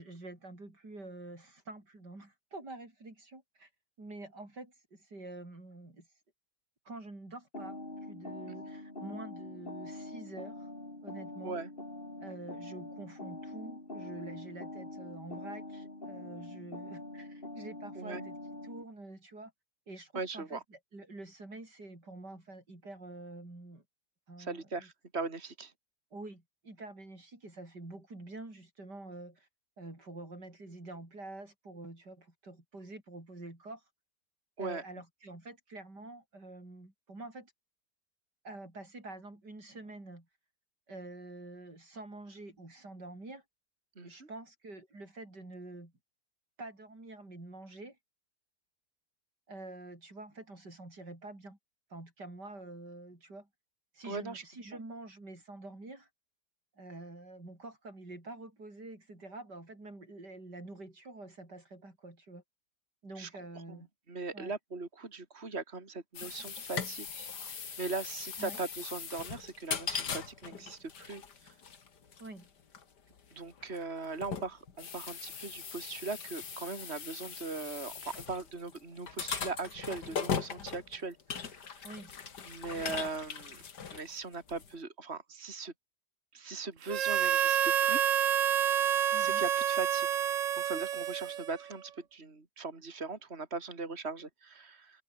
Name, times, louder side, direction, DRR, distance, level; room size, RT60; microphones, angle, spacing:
voice 1, 0.0-3.7 4.0-6.1 6.9-7.8 8.1-10.7 11.0-11.6 12.2-18.4 18.6-19.5 19.9-23.8 24.3-24.9 26.1-29.5 29.8-33.8 34.6-37.5 38.4-40.3 40.9-43.4 44.0-45.9 46.6-48.0 49.5-51.6 51.9-53.5 53.9-56.1 56.8-62.4 63.0-63.9 64.3-64.5 68.4-68.6 72.2-72.5 81.8-82.1 89.1-89.4, right 2 dB, 85° right, 7.6 m, -47 dB
sound 1, 7.5-18.8, left 1 dB, 30° left, 5.4 m, -44 dB
voice 2, 18.0-18.3 20.2-20.6 24.4-25.7 34.6-34.8 44.0-44.3 54.0-54.4 63.2-63.3 63.7-63.8 64.1-71.5 73.3-81.8 82.5-83.6 83.9-85.7 86.3-88.0 89.2-90.1 90.5-95.0, right 3 dB, 40° right, 3.4 m, -40 dB
sound 2, 66.1-84.7, left 6 dB, 80° left, 2.5 m, -40 dB
Harmonica, 86.9-91.7, right 10 dB, 55° right, 1.1 m, -28 dB
open air
omnidirectional pair, 1.8 m